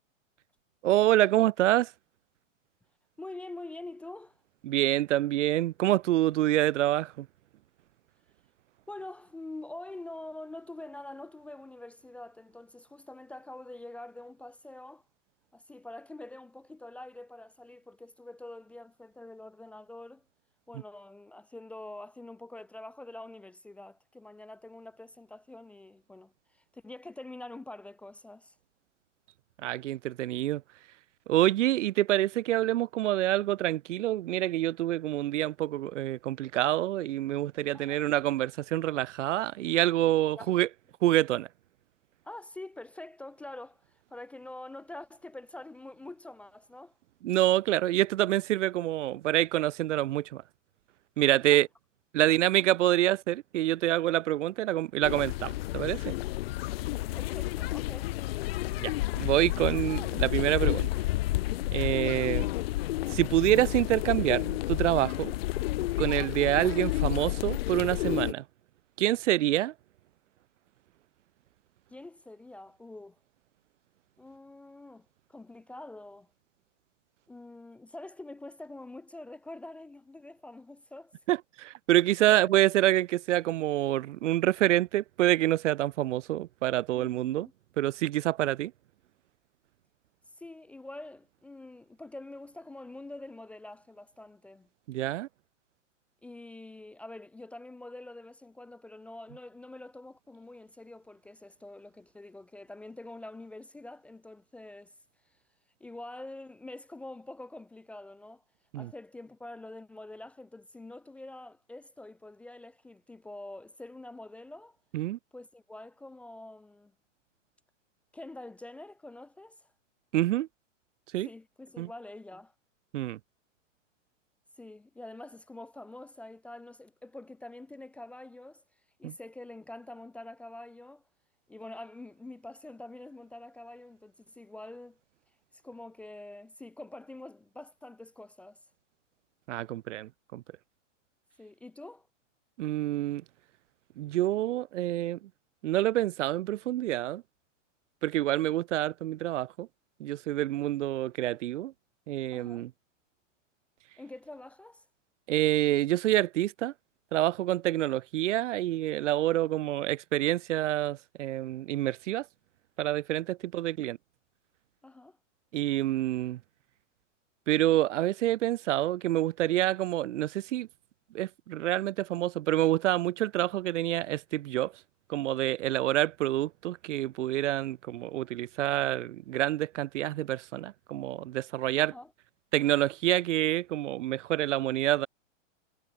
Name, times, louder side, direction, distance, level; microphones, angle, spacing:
voice 1, 0.8-1.9 4.6-7.3 29.6-30.6 31.3-40.7 41.0-41.5 47.2-50.4 51.2-51.7 52.1-56.1 58.8-58.9 59.2-60.9 61.7-62.5 63.1-65.3 66.0-68.4 69.0-69.7 81.3-87.5 87.8-88.7 94.9-95.3 108.7-108.9 114.9-115.2 120.1-120.5 121.1-121.3 121.8-121.9 122.9-123.2 129.0-129.1 139.5-140.4 142.6-143.2 144.0-145.2 145.6-147.2 148.0-149.7 150.0-151.7 152.1-152.7 155.3-156.7 157.1-162.2 162.8-164.0 165.5-166.4 167.5-170.7 171.1-174.7 175.1-181.9 182.5-185.1, right 14 dB, 70° right, 0.7 m, -27 dB
voice 2, 3.2-4.4 8.9-15.0 15.5-20.2 20.7-28.5 37.7-38.1 40.3-40.5 42.2-46.9 51.3-51.6 52.2-52.6 57.2-58.1 71.9-73.2 74.2-76.3 77.3-81.1 82.2-82.6 86.9-87.5 90.4-94.7 96.2-104.9 105.8-108.4 108.7-114.8 115.3-116.9 118.1-119.7 121.2-122.5 124.6-128.6 129.0-131.0 131.5-135.0 135.6-138.6 141.4-142.1 152.3-152.7 154.0-154.8 164.8-165.2 181.8-182.1, left 2 dB, 5° left, 0.5 m, -46 dB
sound 1, 55.0-68.3, left 16 dB, 50° left, 1.0 m, -31 dB
hypercardioid pair, 150°, 38 cm